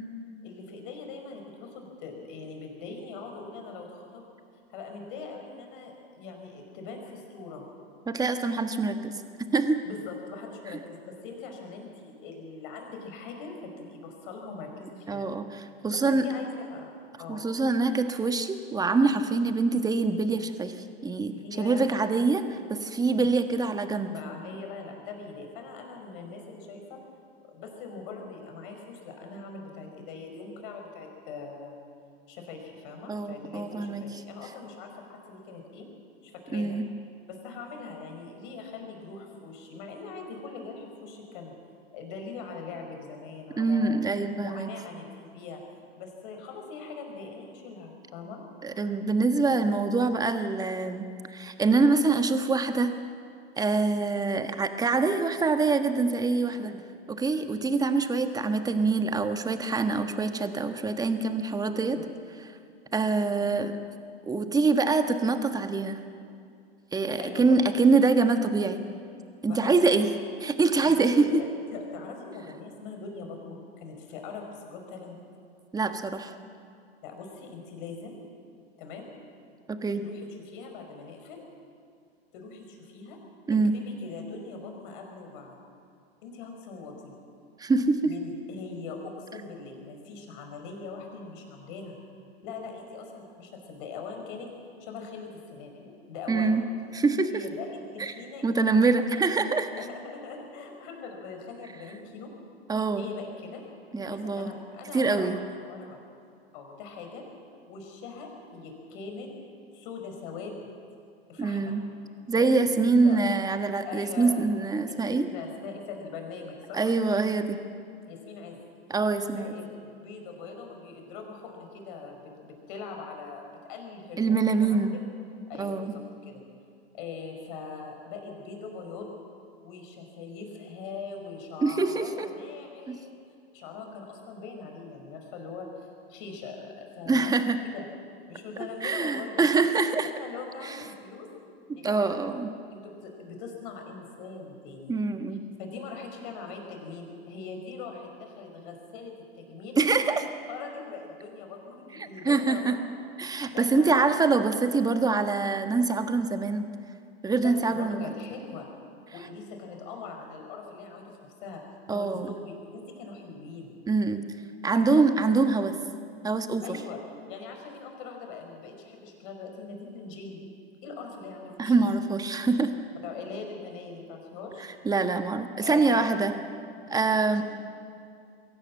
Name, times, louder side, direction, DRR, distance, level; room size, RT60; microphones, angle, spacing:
voice 1, 0.4-4.2 4.7-7.7 9.8-15.3 15.9-16.9 17.2-17.5 21.3-21.8 23.2-23.3 24.1-27.0 27.5-31.8 32.3-35.9 36.2-36.8 37.3-41.5 41.9-44.0 44.4-45.6 46.0-48.4 56.5-56.8 61.9-62.1 67.2-67.6 69.5-70.2 70.8-75.2 77.0-78.2 78.8-79.1 79.9-81.4 82.3-83.2 83.7-85.6 86.2-87.1 88.1-92.0 92.4-94.5 94.8-96.6 97.3-99.0 99.8-102.3 103.0-103.6 104.1-105.3 105.6-106.0 106.5-107.2 107.7-109.3 109.7-110.7 111.3-111.7 112.3-113.2 113.8-114.5 114.8-116.9 118.1-118.6 119.3-125.0 125.5-126.4 126.9-129.1 129.6-133.2 133.5-137.3 137.6-137.9 138.3-139.4 140.2-141.3 141.7-142.4 142.7-144.9 145.6-149.8 150.5-152.8 153.5-154.2 157.4-158.7 159.1-161.6 161.9-163.7 164.7-165.1 166.6-167.0 167.3-170.5 170.8-171.9 173.0-174.7 175.6-176.2 176.8-177.4, left 4 dB, 50° left, 3 dB, 5.2 m, -41 dB
voice 2, 8.1-9.1 9.5-9.8 15.1-15.4 15.8-16.3 17.3-20.7 21.0-24.1 33.1-34.0 36.5-36.9 43.6-44.7 48.6-52.9 53.6-56.7 57.2-62.0 62.4-62.5 62.9-63.8 64.3-66.0 66.9-68.8 69.4-70.1 70.4-71.5 75.7-76.3 79.7-80.0 83.5-83.7 87.6-88.1 96.3-96.7 96.9-97.4 98.0-98.1 98.4-99.7 102.7-103.1 103.9-104.5 104.9-105.4 111.4-111.8 112.3-115.3 116.7-117.6 118.9-119.5 124.2-124.9 125.6-125.9 131.6-132.3 132.9-133.0 137.1-137.6 138.8-140.1 140.6-140.8 141.7-142.5 144.9-145.4 149.8-150.2 152.2-152.8 153.2-156.6 157.2-158.1 161.9-162.3 163.9-164.2 164.6-165.7 166.2-166.8 171.6-172.7 174.8-176.3 176.9-177.4, right 3 dB, 10° right, 8 dB, 1.4 m, -25 dB
23.0 x 17.0 x 7.6 m, 2.4 s
hypercardioid pair, 105°, 31 cm